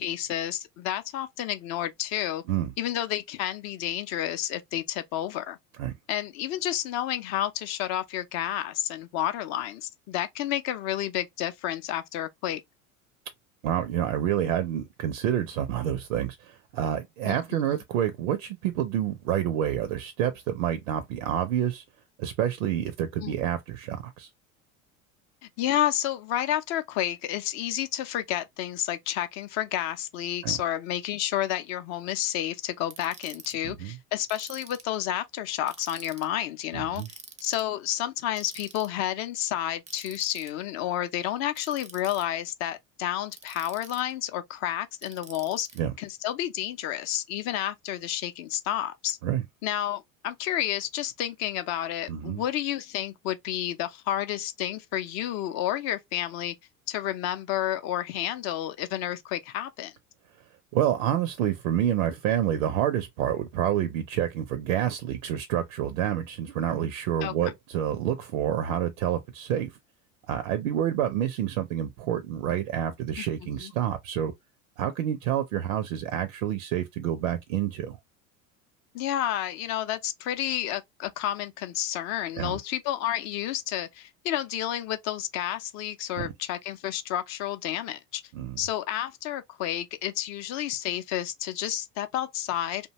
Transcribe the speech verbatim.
cases, that's often ignored too, Mm, even though they can be dangerous if they tip over. right. And even just knowing how to shut off your gas and water lines, that can make a really big difference after a quake. Wow, you know, I really hadn't considered some of those things. Uh, after an earthquake, what should people do right away? Are there steps that might not be obvious, especially if there could be aftershocks? Yeah, so right after a quake, it's easy to forget things like checking for gas leaks Yeah. or making sure that your home is safe to go back into, hmm especially with those aftershocks on your mind, you know? hmm So sometimes people head inside too soon or they don't actually realize that downed power lines or cracks in the walls Yeah, can still be dangerous even after the shaking stops. right. Now, I'm curious, just thinking about it, hmm what do you think would be the hardest thing for you or your family to remember or handle if an earthquake happened? Well, honestly, for me and my family, the hardest part would probably be checking for gas leaks or structural damage since we're not really sure Okay. what to look for or how to tell if it's safe. Uh, I'd be worried about missing something important right after the shaking Mhm. stops. So, how can you tell if your house is actually safe to go back into? Yeah, you know, that's pretty a, a common concern. Yeah, Most people aren't used to, you know, dealing with those gas leaks or right. checking for structural damage. Mm, So after a quake, it's usually safest to just step outside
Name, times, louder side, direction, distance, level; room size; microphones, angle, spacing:
voice 1, 0.0-2.4 2.8-5.6 6.1-12.6 17.2-17.4 23.2-23.4 25.6-37.0 37.4-45.7 46.0-49.2 49.6-56.5 56.9-59.9 67.2-67.5 73.2-73.3 73.6-73.7 78.9-88.2 88.6-92.9, left 12 dB, 40° left, 0.5 m, -30 dB
voice 2, 13.6-21.8 22.2-24.3 30.4-30.6 33.6-33.9 36.7-37.1 45.8-45.9 49.2-49.4 52.1-52.4 60.7-69.8 70.3-74.3 74.8-78.0 82.4-82.6 86.2-86.3 88.3-88.6, right 10 dB, 65° right, 0.5 m, -28 dB
Ratchet pawl, 32.9-33.5 34.3-35.0 35.7-36.3 37.0-37.7 38.4-38.9 39.9-40.5 41.5-42.2 43.3-44.1 45.0-45.8, right 5 dB, 15° right, 0.4 m, -47 dB
2.5 x 2.2 x 2.8 m
hypercardioid pair, 75°, 42 cm